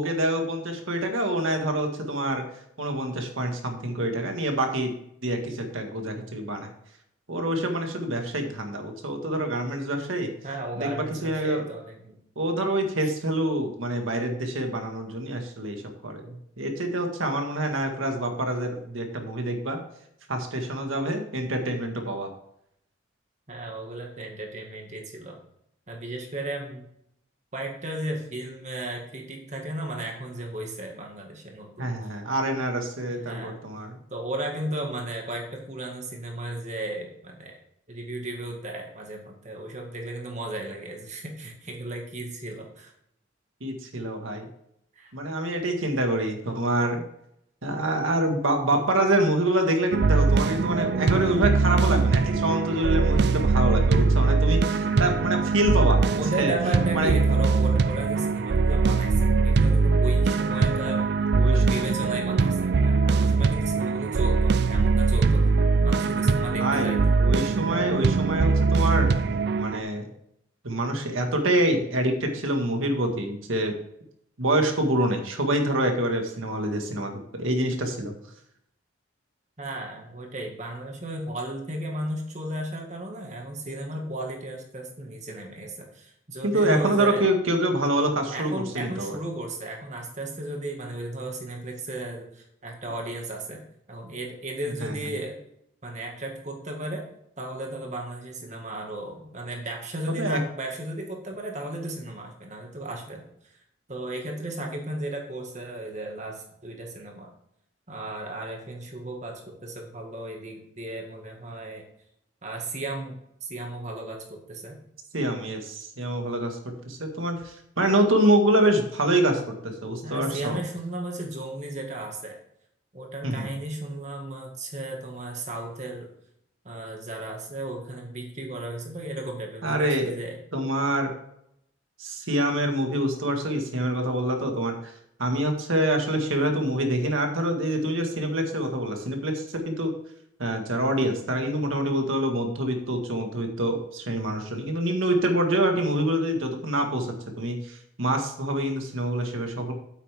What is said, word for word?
ওকে দেয় পঞ্চাশ কোটি টাকা, ও নেয় ধরো হচ্ছে তোমার উনপঞ্চাশ পয়েন্ট সামথিং কোটি টাকা, নিয়ে বাকি দিয়ে কিছু একটা গোজা খিচুড়ি বানায়। ওর ওইসব মানে শুধু ব্যবসায়িক ধান্দা, বুঝছো? ও তো ধরো গার্মেন্টস ব্যবসায়ী, দেখবা কিছু ও ধরো ওই ফেস ভ্যালু মানে বাইরের দেশে বানানোর জন্য আসলে এইসব করে। এর চাইতে হচ্ছে আমার মনে হয় নায়করাজ বাপ্পারাজের যে একটা মুভি দেখবা, ফ্রাস্ট্রেশনও যাবে, এন্টারটেইনমেন্টও পাওয়া। হ্যাঁ, ওগুলো তো এন্টারটেইনমেন্টই ছিল। বিশেষ করে কয়েকটা যে ফিল্ম ক্রিটিক থাকে না, মানে এখন যে হয়েছে বাংলাদেশে নতুন, হ্যাঁ হ্যাঁ আর এন আর আছে, তারপর তোমার তো ওরা কিন্তু মানে কয়েকটা পুরানো সিনেমার যে মানে রিভিউ টিভিউ দেয় মাঝে মধ্যে, ওইসব দেখলে কিন্তু মজাই লাগে এগুলা কি ছিল কি ছিল ভাই। মানে আমি এটাই চিন্তা করি তোমার আ- আর বা- বাপ্পারাজের মুভিগুলো দেখলে কিন্তু দেখো তোমার কিন্তু মানে একেবারে ওইভাবে খারাপও লাগবে না, অ্যাটলিস্ট অনন্ত জলিলের মুভিটা ভালো লাগবে, বুঝছো? মানে তুমি তা মানে ফিল পাবা মধ্যে, সেটা মানে কি ধরো ওর ওরা যে সিনেমাগুলো বানাইছে এগুলো কিন্তু ওই সময়কার ওই বিবেচনায় বানাইছে। ওই সময় কিন্তু সিনেমাগুলো চলতো, এমন না চলতো না, মানুষ কিন্তু সিনেমা দেখতে ভাই যাইতো। ওই সময় ওই সময় হচ্ছে তোমার মানে মানুষ এতটাই অ্যাডিক্টেড ছিল মুভির প্রতি যে বয়স্ক বুড়ো নেই, সবাই ধরো একেবারে সিনেমা হলে যে সিনেমা দেখতো, এই জিনিসটা ছিল। হ্যাঁ, ওইটাই বাংলাদেশে হল থেকে মানুষ চলে আসার কারণে এখন সিনেমার কোয়ালিটি আস্তে আস্তে নিচে নেমে গেছে। কিন্তু যদিও ওই এখনো যে ধরো কেউ কেউ কেউ ভালো ভালো কাজ শুরু এখন করছে এখন কিন্তু আবার। শুরু করছে, এখন আস্তে আস্তে যদি মানে ওই ধরো সিনেপ্লেক্সের একটা অডিয়েন্স আছে, এখন এ- এদের হ্যাঁ যদি হ্যাঁ মানে অ্যাট্রাক্ট করতে পারে, তাহলে তো বাংলাদেশের সিনেমা আরো মানে ব্যবসা যদি তবে থাক এক ব্যবসা যদি করতে পারে তাহলে তো সিনেমা আসবে, নাহলে তো আসবে না। তো এক্ষেত্রে সাকিব খান যেটা করছে ওই যে লাস্ট দুইটা সিনেমা, আর আরেফিন শুভ কাজ করতেছে ভালো এদিক দিয়ে মনে হয়। আর সিয়াম সিয়ামও ভালো কাজ করতেছে। সিয়াম, ইয়েস, সিয়ামও ভালো কাজ করতেছে তোমার, মানে নতুন মুখগুলো বেশ ভালোই কাজ করতেছে, বুঝতে হ্যাঁ, পারছো? সিয়ামের শুনলাম হচ্ছে জঙ্গলি যেটা আছে ওটার হুম হুম। কাহিনী শুনলাম হচ্ছে তোমার সাউথের যারা আছে ওখানে বিক্রি করা হয়েছে, তো এরকম টাইপের মানে আরে হচ্ছে কি যে তোমার সিয়ামের মুভি, বুঝতে পারছো কি সিয়ামের কথা বললা তো তোমার, আমি হচ্ছে আসলে সেভাবে তো মুভি দেখি না। আর ধরো এই যে তুমি যে সিনেপ্লেক্সের কথা বললা, সিনেপ্লেক্সের কিন্তু আহ, যারা অডিয়েন্স তারা কিন্তু মোটামুটি বলতে হলো মধ্যবিত্ত উচ্চ মধ্যবিত্ত শ্রেণীর মানুষজন, কিন্তু নিম্নবিত্তের পর্যায়ে আর কি মুভিগুলো যতক্ষণ না পৌঁছাচ্ছে তুমি মাস ভাবে কিন্তু সিনেমাগুলো সেভাবে সফল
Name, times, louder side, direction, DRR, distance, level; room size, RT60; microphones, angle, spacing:
voice 1, 0.0-2.4 2.8-4.9 5.2-6.7 7.3-10.3 10.8-10.9 11.2-11.6 12.4-15.8 16.0-19.8 20.3-22.3 31.8-34.0 43.6-44.5 45.1-47.0 47.6-56.0 56.4-56.5 56.9-57.1 61.3-61.9 66.6-69.1 69.6-70.1 70.6-73.8 74.4-78.1 86.4-89.2 94.8-94.9 100.1-100.4 115.1-116.6 116.9-120.6 123.2-123.5 129.6-130.1 130.5-131.1 132.0-134.9 135.2-139.9 140.4-149.7, right 1 dB, 85° right, 4 dB, 1.8 m, -26 dB
voice 2, 10.4-12.2 23.5-25.4 25.9-26.8 27.5-32.1 33.1-33.6 34.1-37.6 37.9-42.9 45.0-45.1 56.1-61.1 61.5-65.5 65.8-67.1 79.6-87.3 88.3-93.6 93.9-95.4 95.8-97.1 97.4-103.3 103.9-107.3 107.9-111.8 112.4-114.8 120.0-122.4 122.9-126.1 126.6-130.3, right 1 dB, 35° right, 1 dB, 1.9 m, -35 dB
sound 1, 49.9-69.8, right 4 dB, 55° right, 0.4 m, -22 dB
9.2 x 8.3 x 3.6 m, 0.73 s
head